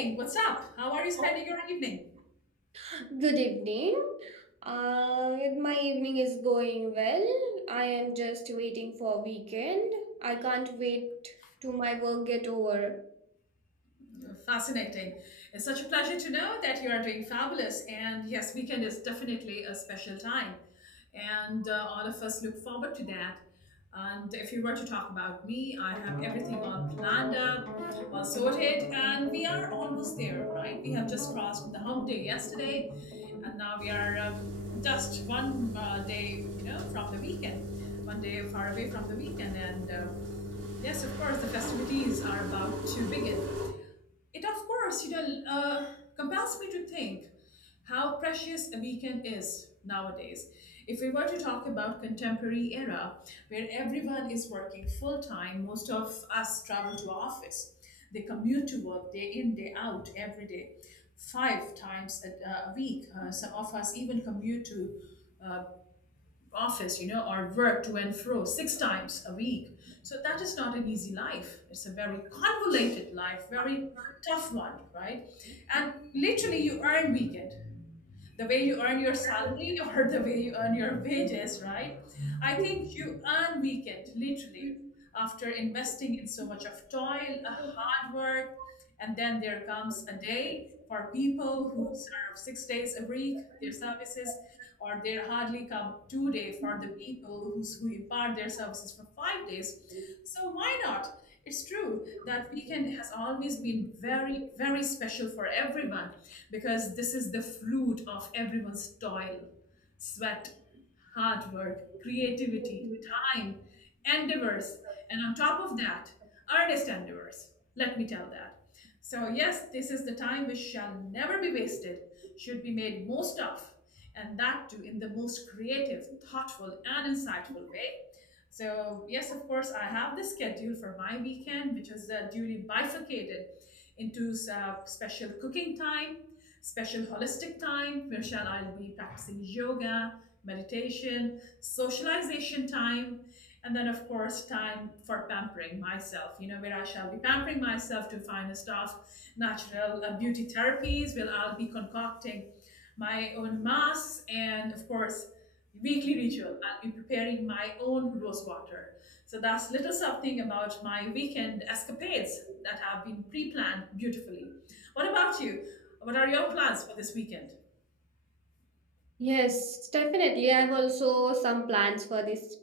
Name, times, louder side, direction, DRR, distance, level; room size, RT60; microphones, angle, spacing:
voice 1, 0.0-2.0 14.1-23.4 23.9-34.4 34.7-40.1 40.8-43.8 44.3-47.2 47.5-64.9 65.4-65.7 66.5-73.8 74.2-84.7 85.1-88.5 89.0-90.6 90.9-93.4 93.6-94.3 94.8-101.1 101.5-109.5 110.0-110.5 111.0-116.1 116.5-117.5 117.8-122.0 122.4-123.7 124.0-128.0 128.6-133.4 133.7-136.2 136.8-140.2 140.4-155.2 155.7-167.5, left 2 dB, 40° left, 4 dB, 0.4 m, -34 dB
voice 2, 2.7-11.3 11.6-13.0 33.3-33.4 74.0-74.1 75.5-75.6 79.2-79.5 82.6-82.7 84.6-84.7 87.5-87.7 89.9-90.0 91.6-92.0 93.6-93.7 96.6-96.7 99.9-100.0 104.1-104.2 112.5-113.0 114.9-115.0 156.3-156.4 169.2-172.4, right 3 dB, 30° right, 6 dB, 0.3 m, -30 dB
sound 1, 25.9-33.5, left 1 dB, ahead, 1.2 m, -38 dB
sound 2, 33.8-43.7, equal, 65° right, 0.7 m, -37 dB
2.8 x 2.5 x 2.6 m, 0.67 s
head